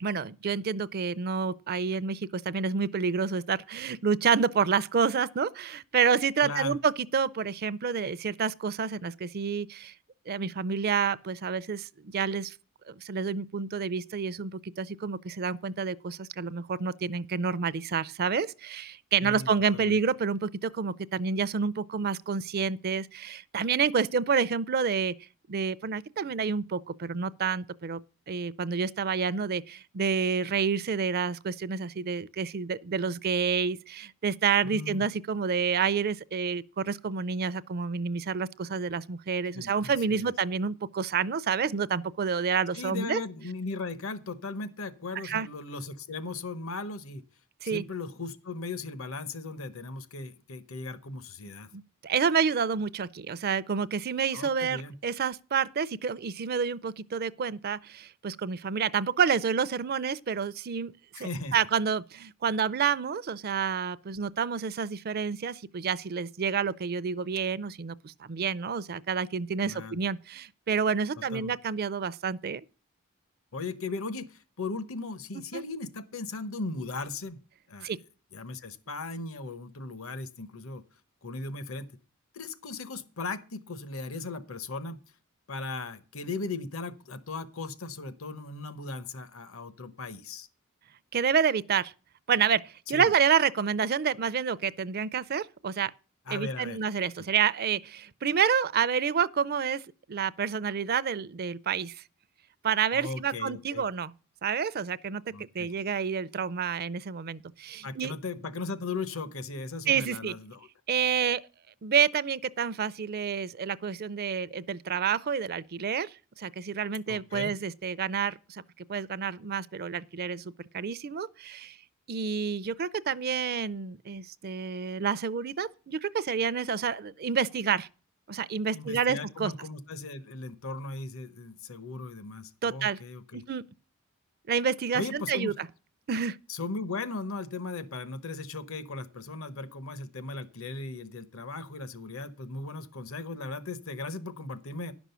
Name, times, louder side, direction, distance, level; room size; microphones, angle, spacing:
voice 1, 0.0-9.9 10.3-12.5 12.9-25.1 25.5-28.0 28.3-43.2 45.2-45.5 47.6-47.8 51.7-72.6 75.5-75.6 77.8-78.0 91.1-91.9 92.3-95.9 96.3-99.8 100.1-102.0 102.6-104.1 104.4-105.2 105.5-108.1 109.9-110.3 110.9-111.4 111.8-116.1 116.4-118.6 118.9-121.8 122.1-127.9 128.3-129.5 132.6-133.0 133.3-133.6 134.5-135.7 136.1-136.4, right 6 dB, 45° right, 0.5 m, -29 dB
voice 2, 6.4-6.8 19.2-20.0 34.6-35.0 39.5-40.3 42.7-47.2 47.6-51.7 54.3-54.9 61.1-61.6 69.6-70.0 71.3-71.5 73.5-77.4 77.7-77.9 78.3-80.8 81.2-81.9 82.3-85.0 85.5-90.5 92.9-93.1 96.3-96.8 97.2-97.3 102.9-103.9 105.3-105.7 107.8-110.7 117.1-117.5 128.7-133.4 134.9-135.5 136.5-144.9, left 3 dB, 75° left, 1.0 m, -37 dB
11.0 x 6.2 x 6.8 m
head